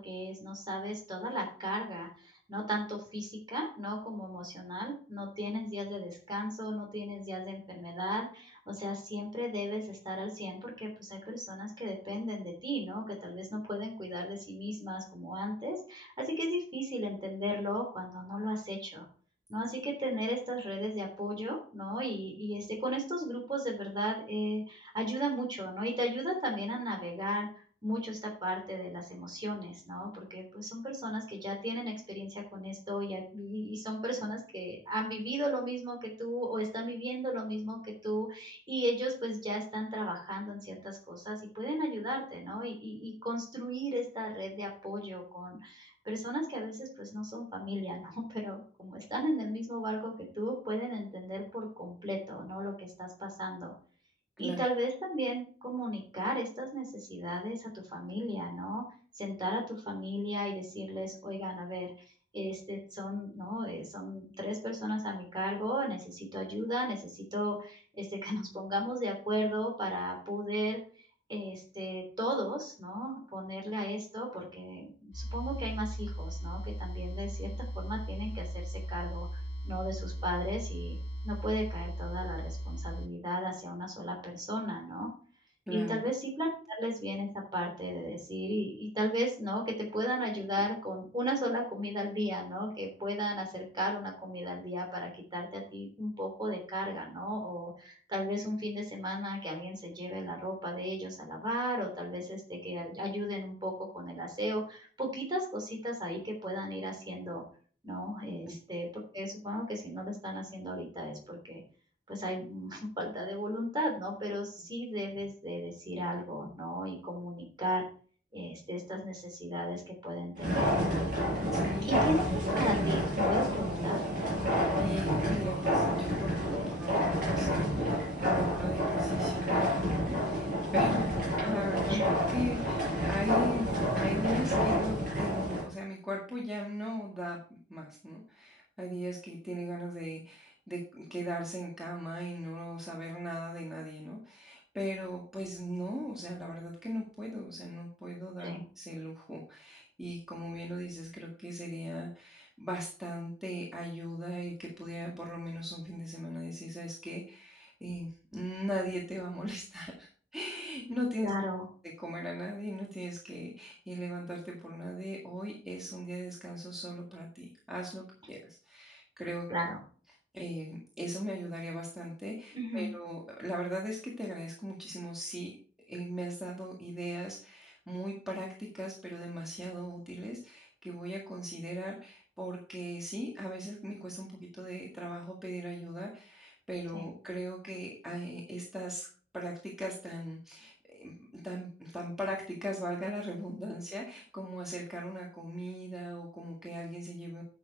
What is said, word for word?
que es, no sabes toda la carga, ¿no? Tanto física, ¿no? Como emocional, no tienes días de descanso, no tienes días de enfermedad, o sea, siempre debes estar al cien porque, pues, hay personas que dependen de ti, ¿no? Que tal vez no pueden cuidar de sí mismas como antes, así que es difícil entenderlo cuando no lo has hecho, ¿no? Así que tener estas redes de apoyo, ¿no? Y y, este, con estos grupos de verdad, eh, ayuda mucho, ¿no? Y te ayuda también a navegar mucho esta parte de las emociones, ¿no? Porque, pues, son personas que ya tienen experiencia con esto y, ah, y y son personas que han vivido lo mismo que tú o están viviendo lo mismo que tú, y ellos, pues, ya están trabajando en ciertas cosas y pueden ayudarte, ¿no? Y y y construir esta red de apoyo con personas que a veces, pues, no son familia, ¿no? Pero como están en el mismo barco que tú, pueden entender por completo, ¿no? Lo que estás pasando. Y Claro. tal vez también comunicar estas necesidades a tu familia, ¿no? Sentar a tu familia y decirles: "Oigan, a ver, este, son, ¿no? Eh, son tres personas a mi cargo, necesito ayuda, necesito, este, que nos pongamos de acuerdo para poder, este, todos, ¿no? Ponerle a esto", porque supongo que hay más hijos, ¿no? Que también de cierta forma tienen que hacerse cargo, ¿no? De sus padres y no puede caer toda la responsabilidad hacia una sola persona, ¿no? Y tal Claro. vez sí plantearles bien esa parte de decir y y tal vez, ¿no? Que te puedan ayudar con una sola comida al día, ¿no? Que puedan acercar una comida al día para quitarte a ti un poco de carga, ¿no? O tal vez un fin de semana que alguien se lleve la ropa de ellos a lavar, o tal vez, este, que ay ayuden un poco con el aseo, poquitas cositas ahí que puedan ir haciendo, ¿no? Este, porque supongo que si no lo están haciendo ahorita es porque, pues, hay falta de voluntad, ¿no? Pero sí debes de decir algo, ¿no? Y comunicar, este, estas necesidades que pueden tener. ¿Y qué notas para ti? ¿Me puedes comentar? Eh, mira, pues yo por mi situación hago ejercicio, pero la verdad que hay hay días que no tengo, o sea, mi cuerpo ya no da más, ¿no? Hay días que tiene ganas de de quedarse en cama y no saber nada de nadie, ¿no? Pero, pues no, o sea, la verdad que no puedo, o sea, no puedo darme Sí. ese lujo. Y como bien lo dices, creo que sería bastante ayuda y que pudiera por lo menos un fin de semana decir: "¿Sabes qué? Eh, nadie te va a molestar. No tienes Claro. de comer a nadie, no tienes que, eh, levantarte por nadie. Hoy es un día de descanso solo para ti. Haz lo que quieras". Creo Claro. Eh, eso me ayudaría bastante, Ujú. pero la verdad es que te agradezco muchísimo. Sí, eh, me has dado ideas muy prácticas, pero demasiado útiles que voy a considerar, porque sí, a veces me cuesta un poquito de trabajo pedir ayuda, Sí. pero creo que, ah, eh, estas prácticas tan, em, tan tan prácticas, valga la redundancia, como acercar una comida o como que alguien se lleve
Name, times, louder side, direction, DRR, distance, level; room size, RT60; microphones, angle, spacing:
voice 1, 0.0-19.0 19.5-27.5 27.8-53.7 54.4-58.8 59.1-61.9 62.3-70.8 71.3-81.0 81.2-85.1 85.7-107.4 107.8-108.9 109.1-111.6 112.1-117.9 118.3-120.7 121.8-122.2 122.5-124.0 130.8-131.0 131.9-132.0 148.4-148.6 161.2-161.6 169.5-169.8 172.5-172.9 186.9-187.1, equal, 25° right, 2 dB, 3.3 m, -36 dB
sound 1, 75.1-83.1, equal, 80° left, 1.5 m, -38 dB
voice 2, 85.7-86.1 108.5-108.6 121.5-121.9 124.8-132.0 132.3-161.3 161.8-169.5 170.3-175.5 175.9-189.1 189.3-197.4, equal, 5° right, -4 dB, 1.8 m, -39 dB
sound 2, 120.4-135.7, equal, 45° right, 5.5 m, -29 dB
10.5 x 7.0 x 4.5 m, 0.42 s
head